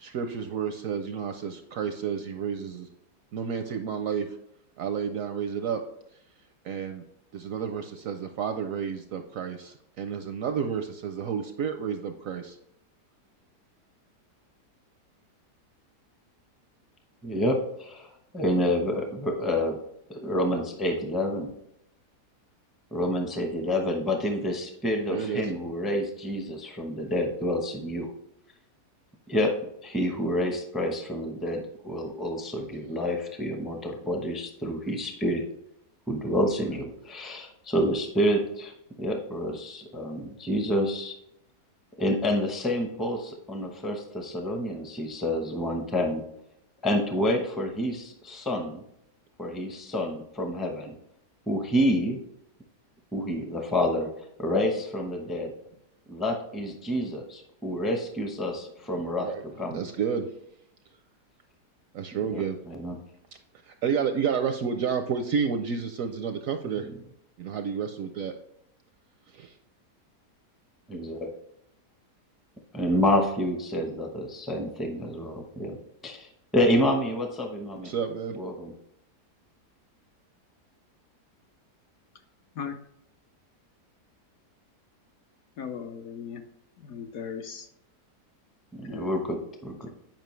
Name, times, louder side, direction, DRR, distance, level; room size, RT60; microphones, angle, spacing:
voice 1, 0.0-2.9 3.3-4.4 4.8-5.8 6.6-7.0 7.3-12.6 25.1-25.5 59.2-59.4 59.7-60.3 61.9-62.6 63.6-66.9 67.4-68.3 69.3-69.6 77.8-78.3, right 7 dB, 70° right, 7 dB, 0.8 m, -30 dB
voice 2, 17.2-18.1 18.3-19.8 20.1-21.5 22.9-28.1 29.3-29.5 29.8-35.4 36.1-38.7 39.0-41.2 42.0-46.2 46.8-48.8 49.4-50.9 51.5-52.2 53.1-54.1 54.4-55.5 56.1-59.3 59.6-59.8 62.3-63.0 70.9-71.3 72.7-75.8 76.0-77.9 78.4-78.7 88.8-89.9, left 1 dB, ahead, 3 dB, 0.4 m, -28 dB
voice 3, 85.6-86.4 86.8-87.7 88.9-89.2, left 6 dB, 65° left, 6 dB, 1.0 m, -37 dB
8.9 x 5.3 x 3.1 m, 0.76 s
omnidirectional pair, 1.8 m